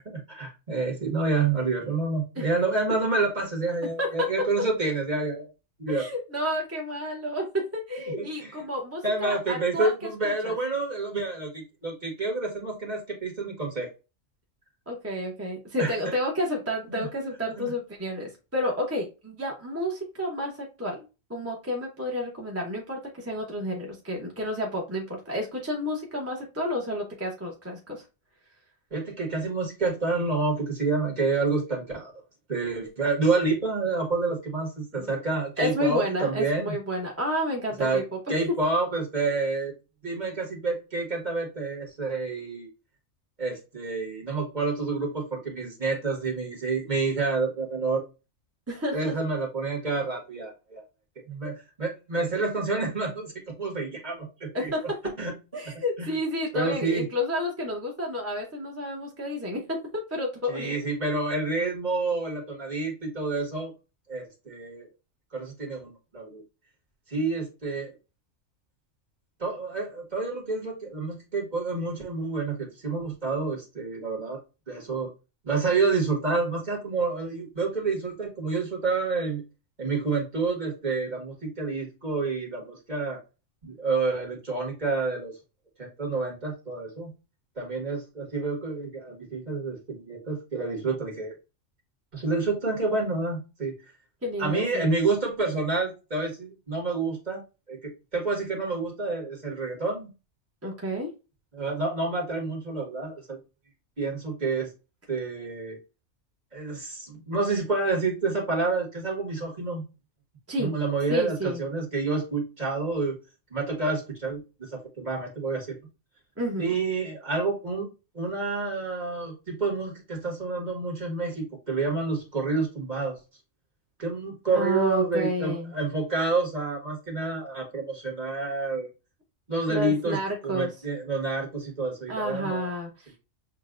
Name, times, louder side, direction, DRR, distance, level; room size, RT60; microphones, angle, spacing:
voice 1, 0.0-5.5 5.8-6.1 8.2-8.6 9.0-13.9 15.8-16.1 16.9-17.1 17.6-17.7 28.9-32.1 32.5-36.8 37.8-38.0 38.3-39.7 40.0-42.7 43.4-48.0 48.9-50.8 51.3-53.3 53.6-54.7 55.2-55.3 55.6-55.7 56.0-56.1 56.5-57.1 60.5-63.7 64.1-64.9 65.3-66.4 67.1-68.0 69.4-74.4 74.7-75.1 75.4-79.4 79.8-83.2 83.6-85.3 85.8-87.1 87.6-91.3 92.1-93.7 94.4-97.4 97.7-100.1 101.5-103.4 104.0-104.7 105.1-105.8 106.5-109.8 110.6-113.2 113.5-115.8 116.6-117.9 118.1-123.1 124.0-128.9 129.5-132.7, right 3 dB, 35° right, -1 dB, 1.7 m, -28 dB
voice 2, 4.0-4.5 5.9-7.5 7.7-9.9 10.2-10.5 14.9-20.5 20.8-21.0 21.3-28.0 34.9-35.1 35.6-38.0 48.7-49.1 54.5-55.0 55.5-60.7 94.2-94.9 100.6-101.1 110.5-110.7 111.1-111.6 116.4-116.8 124.5-125.7 129.7-130.7 132.1-133.2, left 1 dB, 15° right, -2 dB, 0.8 m, -30 dB
6.6 x 2.3 x 2.4 m, 0.29 s
omnidirectional pair, 1.3 m